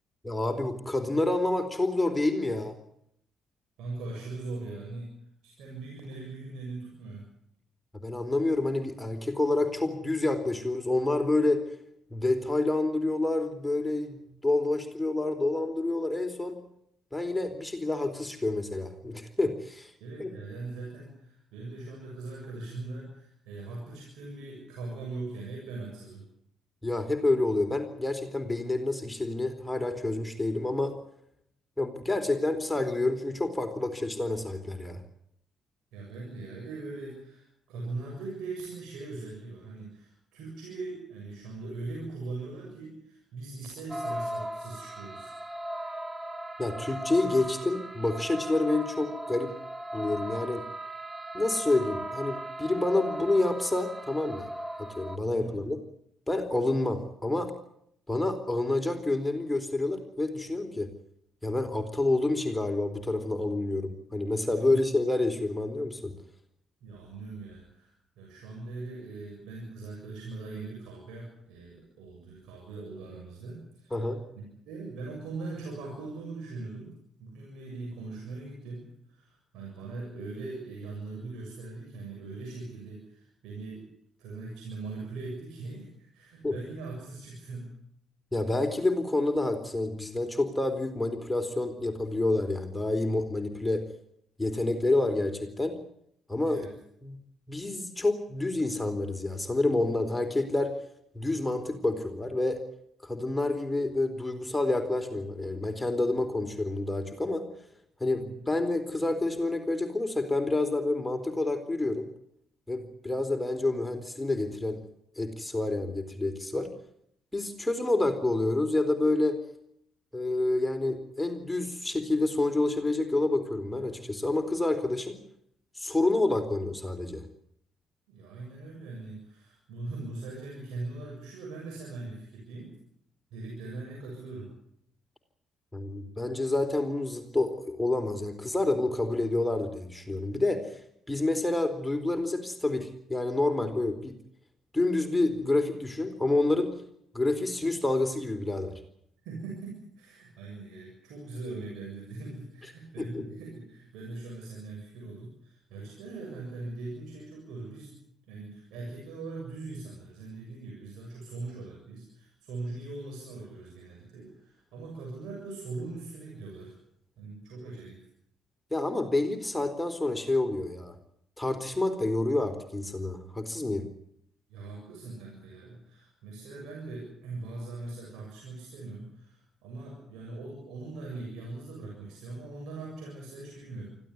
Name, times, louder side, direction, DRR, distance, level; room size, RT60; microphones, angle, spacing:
voice 1, 0.2-2.8 8.0-11.6 12.1-16.6 17.1-19.9 20.2-20.3 26.8-30.9 31.8-35.0 46.6-49.5 49.9-50.6 51.3-54.5 54.8-55.8 56.3-57.5 58.1-60.9 61.4-66.1 73.9-74.2 86.4-86.6 88.3-93.8 94.4-95.8 96.3-96.7 97.0-97.2 97.5-100.7 101.1-102.6 103.0-107.5 108.0-112.1 112.7-114.8 115.2-116.7 117.3-119.4 120.1-125.2 125.8-127.2 135.7-140.8 141.1-144.2 144.7-146.7 147.1-148.7 153.0-153.2 168.7-171.0 171.4-173.9, left 2 dB, 10° left, 5 dB, 4.1 m, -28 dB
voice 2, 3.8-5.2 5.4-7.2 20.0-26.2 35.9-45.3 55.2-55.6 64.7-64.8 66.8-74.1 74.3-76.9 77.2-83.9 84.2-87.8 96.4-96.7 108.2-108.5 128.1-132.8 133.3-134.5 149.2-158.0 158.3-166.8 167.2-168.1 174.5-183.8, right 3 dB, 70° right, -1 dB, 7.2 m, -41 dB
sound 1, 43.9-55.2, right 1 dB, 15° right, 2.0 m, -38 dB
25.0 x 15.5 x 9.8 m, 0.72 s
hypercardioid pair, 45°, 0 cm